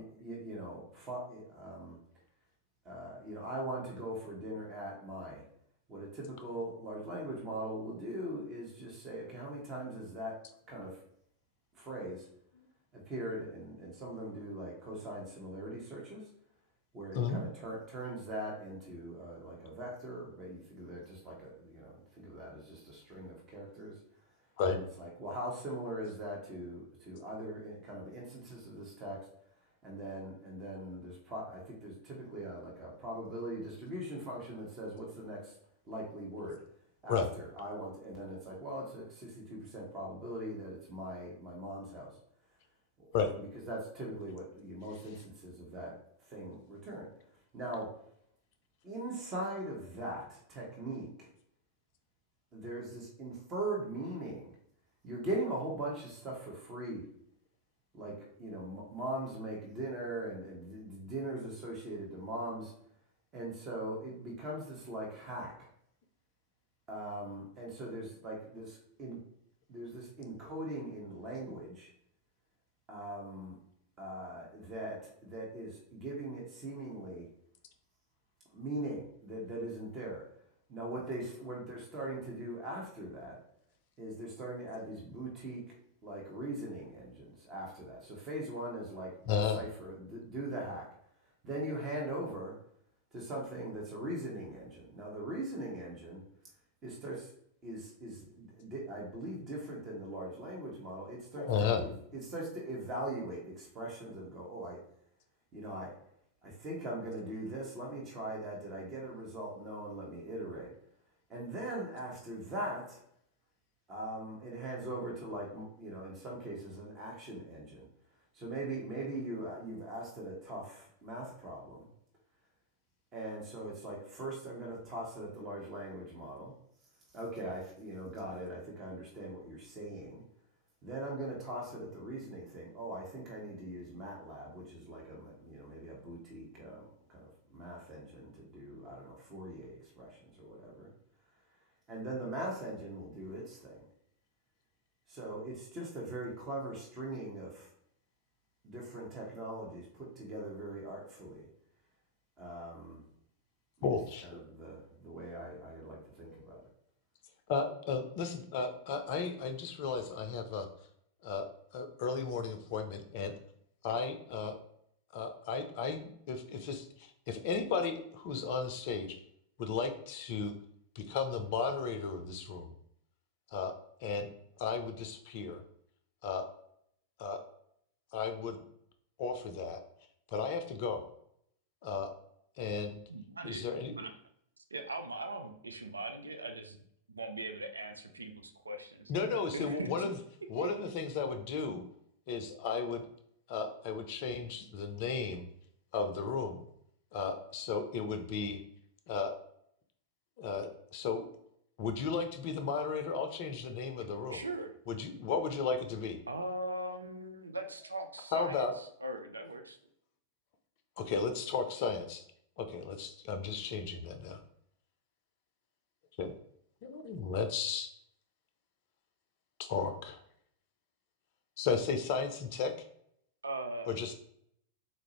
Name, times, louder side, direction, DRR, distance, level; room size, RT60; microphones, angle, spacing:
voice 1, 0.0-2.0 2.8-5.4 5.9-10.3 10.7-11.0 11.7-12.3 12.9-16.3 16.9-24.0 24.7-29.2 29.8-35.6 35.8-36.6 37.0-42.1 43.0-45.9 46.2-47.1 47.5-47.9 48.8-51.3 52.5-54.5 55.0-57.0 57.9-62.7 63.3-65.7 66.9-69.2 69.7-71.9 72.9-73.6 74.0-77.3 78.5-80.2 80.7-83.4 84.0-85.6 86.0-90.8 91.4-92.5 93.1-96.2 96.8-97.3 97.6-104.8 105.5-105.9 106.4-110.7 111.3-113.0 113.9-117.9 118.3-121.9 123.1-126.5 127.1-130.2 130.8-140.9 141.9-143.8 145.1-147.7 148.6-151.5 152.4-153.0 153.8-154.0 154.2-156.6, right 1 dB, 30° right, -2 dB, 1.1 m, -41 dB
voice 2, 89.3-89.6 101.4-101.8 153.8-154.3 156.3-156.5 157.5-160.7 161.2-161.5 161.7-163.3 163.8-164.6 165.1-169.2 169.6-170.5 171.0-172.7 173.5-173.8 174.0-174.3 174.6-175.6 176.2-176.5 177.2-177.4 178.1-178.6 179.2-179.8 180.3-181.1 181.8-182.1 182.6-183.0 183.4-183.9 189.1-190.2 190.5-191.8 192.3-193.0 193.5-195.5 195.9-196.7 197.1-198.6 199.1-199.4 200.4-201.3 201.8-204.4 204.9-206.2 208.3-208.7 211.0-212.2 212.6-214.4 216.2-216.3 216.8-217.9 219.6-220.2 221.6-222.7 223.9-224.1, left 5 dB, 50° left, 8 dB, 0.5 m, -34 dB
voice 3, 183.1-184.1 184.7-186.8 187.1-189.1 189.5-190.1 190.6-190.7 204.3-204.7 206.3-209.8 223.4-224.0, right 2 dB, 80° right, 7 dB, 0.3 m, -40 dB
4.1 x 2.5 x 3.0 m, 0.69 s
figure-of-eight pair, 90°, 0 cm